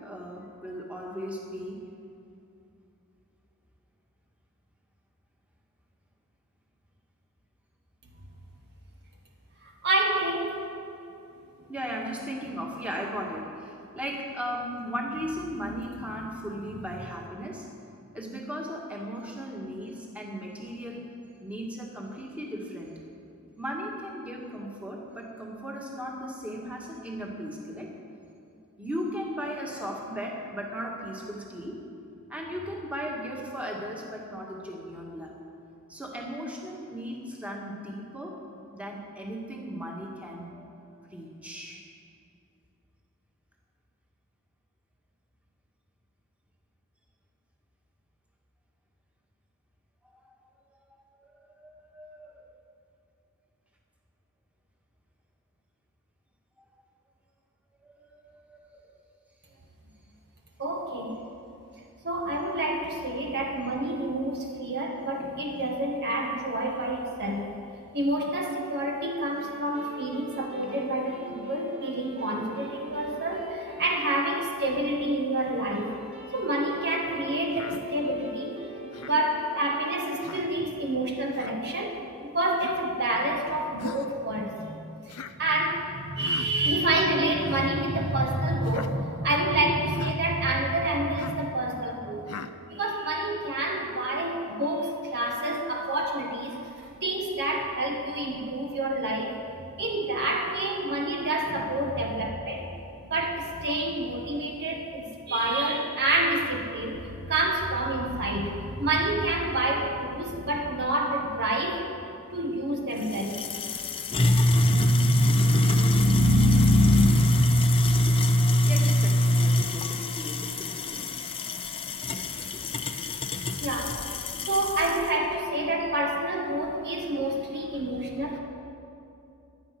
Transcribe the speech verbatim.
uh, will always be I think Yeah, yeah, I'm just thinking of. Yeah, I got it. Like, um, one reason money can't fully buy happiness is because our emotional needs and material needs are completely different. Money can give comfort, but comfort is not the same as an inner peace, correct? You can buy a soft bed, but not a peaceful sleep. And you can buy a gift for others, but not a genuine love. So, emotional needs run deeper than anything money can reach. okay. So I would like to say that money removes fear, but it doesn't add joy by itself. Emotional security comes from feeling supported by the people, feeling confident in yourself, and having stability in your life. So money can create that stability, but happiness still needs emotional connection because it's a balance of both worlds. And if I relate money with the personal growth, I would like to say that another angle is the personal growth. Because money can buy books, classes, opportunities, things that help you improve your life. In that way, money does support development. But staying motivated, inspired, and disciplined comes from inside. Money can buy tools, but not the drive to use them well. Yeah, just continue. I just wanted to be able to continue. Yeah. So I would like to say that personal growth is mostly emotional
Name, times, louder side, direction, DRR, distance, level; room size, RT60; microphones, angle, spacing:
voice 1, 0.0-1.8 11.7-17.7 18.1-21.1 21.4-22.9 23.6-27.9 28.8-31.8 32.3-35.3 35.9-38.4 38.7-41.8 50.1-50.4 50.7-50.8 51.1-52.6 57.8-58.9 92.8-93.0 93.4-93.8 101.4-101.9 118.7-121.1, equal, 5° right, -2 dB, 2.0 m, -37 dB
voice 2, 9.6-10.7 60.6-61.2 62.0-67.5 67.9-76.0 76.2-78.6 79.0-92.3 92.7-96.6 97.0-99.4 99.8-102.7 103.1-111.9 112.3-113.4 114.4-117.5 122.4-122.5 123.5-124.0 124.4-128.4, right 1 dB, 50° right, 1 dB, 1.7 m, -28 dB
sound 1, 69.4-82.1, right 2 dB, 25° right, 3.7 m, -45 dB
Human voice, 77.5-77.8 78.9-79.2 80.2-80.5 81.3-81.6 82.6-82.9 83.8-84.1 85.1-85.4 86.2-86.5 87.3-87.7 88.6-88.9 89.9-90.2 91.2-91.5 92.3-92.5, left 5 dB, 85° left, 0.7 m, -41 dB
sound 2, 113.0-125.0, equal, 25° left, 0.7 m, -24 dB
17.5 x 11.5 x 6.1 m, 2.7 s
head